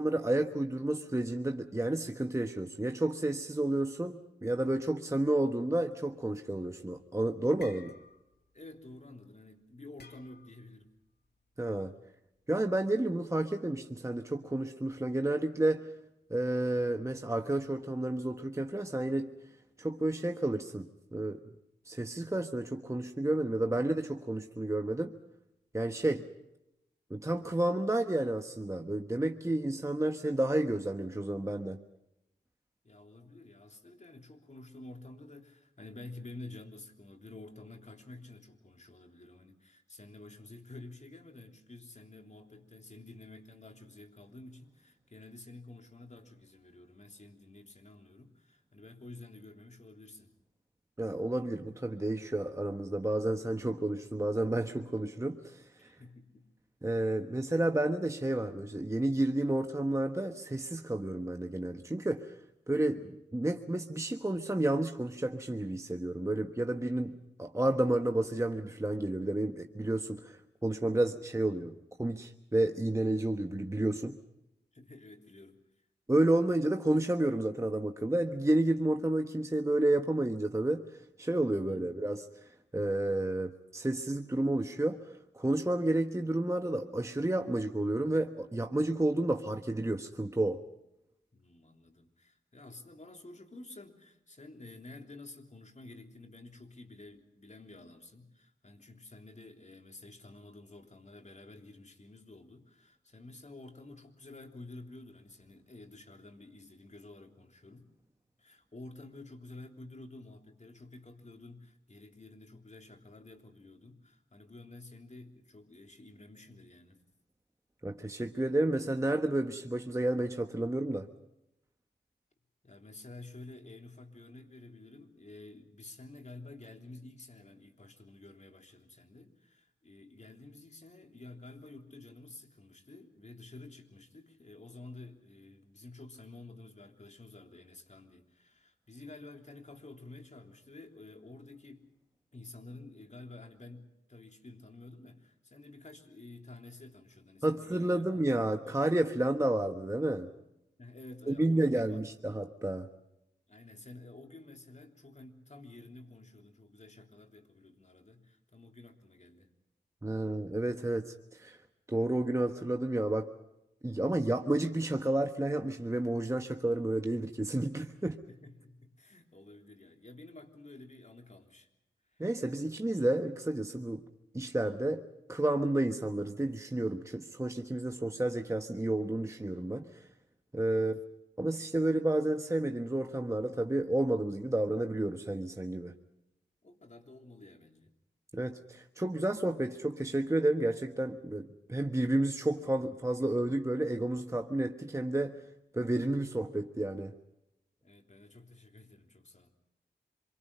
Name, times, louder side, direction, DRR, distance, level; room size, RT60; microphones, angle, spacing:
voice 1, 0.0-7.9 11.6-11.9 12.5-15.8 16.3-19.3 19.8-21.4 21.9-25.1 25.7-26.2 27.1-31.8 51.0-55.9 56.8-62.4 62.7-74.2 76.1-80.9 81.2-82.3 82.7-90.6 117.8-121.1 147.4-150.3 151.3-152.9 160.0-161.6 161.9-163.3 163.8-168.2 172.2-174.0 174.3-175.0 175.3-180.1 180.5-181.0 181.4-185.9 188.3-195.3 195.7-197.1, right 1 dB, 15° right, 5 dB, 1.3 m, -31 dB
sound 1, 7.0-7.1 7.3-8.4 8.7-9.0 10.0-10.7, left 4 dB, 65° left, 2.4 m, -53 dB
voice 2, 8.5-10.9 25.9-26.2 32.8-50.3 55.8-56.5 74.7-75.6 81.5-81.9 91.3-107.9 108.4-117.0 122.6-141.9 142.3-148.8 150.8-152.5 153.5-159.5 168.3-171.7 172.1-172.3 180.6-180.9 186.6-187.9 197.8-199.5, left 2 dB, 40° left, 4 dB, 3.5 m, -51 dB
26.5 x 23.5 x 5.6 m, 0.86 s
cardioid pair, 50°, 19 cm